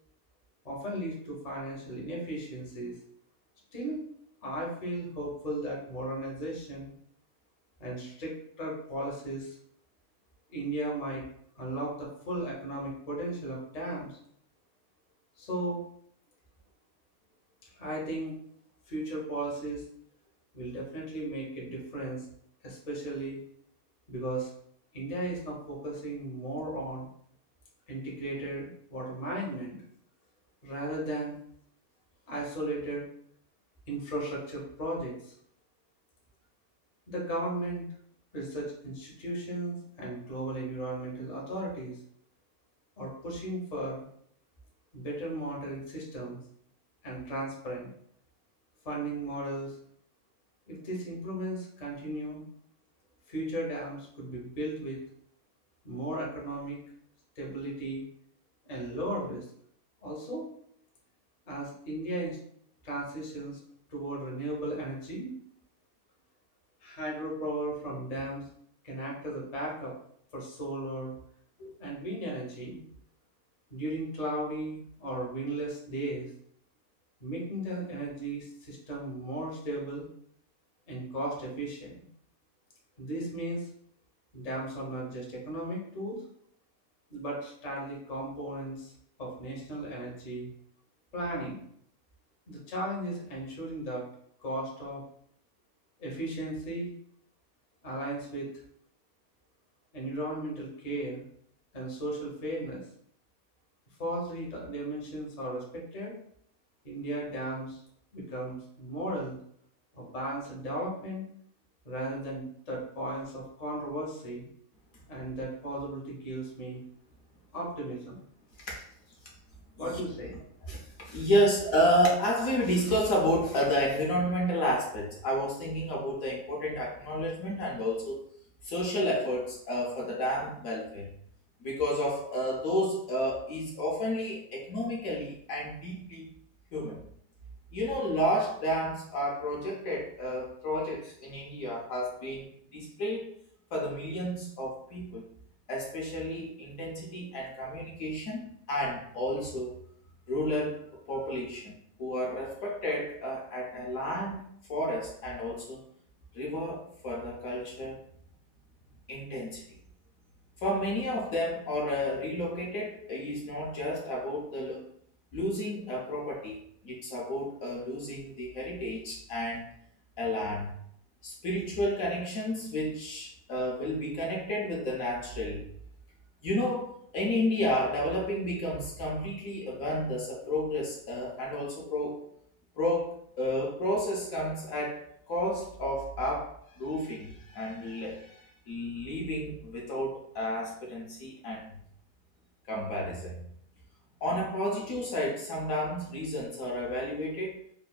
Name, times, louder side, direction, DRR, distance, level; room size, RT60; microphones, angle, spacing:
voice 1, 0.6-2.9 3.7-4.0 4.4-6.9 7.8-9.6 10.5-11.3 11.6-14.2 15.4-15.8 17.8-18.4 18.9-19.8 20.5-22.3 22.6-23.4 24.1-24.5 24.9-27.1 27.9-29.8 30.6-31.4 32.3-33.0 33.9-35.3 37.1-37.9 38.3-42.0 43.0-44.0 44.9-46.4 47.0-47.9 48.8-49.8 50.7-52.4 53.3-55.0 55.8-56.8 57.4-58.0 58.6-59.4 60.0-60.5 61.5-62.4 62.8-63.6 63.9-65.3 66.8-68.5 68.8-69.9 70.3-71.2 71.6-72.8 73.7-76.3 77.2-80.1 80.9-82.0 83.0-83.7 84.3-86.2 87.1-88.9 89.2-90.5 91.1-91.6 92.5-94.0 94.4-95.0 96.0-96.9 97.8-98.5 99.9-101.2 101.7-102.9 104.0-106.1 106.8-107.8 108.1-109.4 109.9-111.3 111.8-114.5 115.1-116.8 117.5-118.2 119.8-120.4, right 1 dB, 40° left, -3 dB, 0.5 m, -36 dB
voice 2, 120.7-128.2 128.6-131.1 131.6-136.3 136.7-137.0 137.7-143.3 143.7-145.3 145.7-149.8 150.3-151.7 152.0-155.8 156.3-158.0 159.1-159.6 160.6-164.9 165.3-166.6 166.8-169.7 170.2-170.8 171.2-175.7 176.4-182.3 182.7-191.7 192.7-193.4 194.2-197.6, equal, 65° left, -2 dB, 0.9 m, -31 dB
3.1 x 2.1 x 2.3 m, 0.66 s
omnidirectional pair, 1.8 m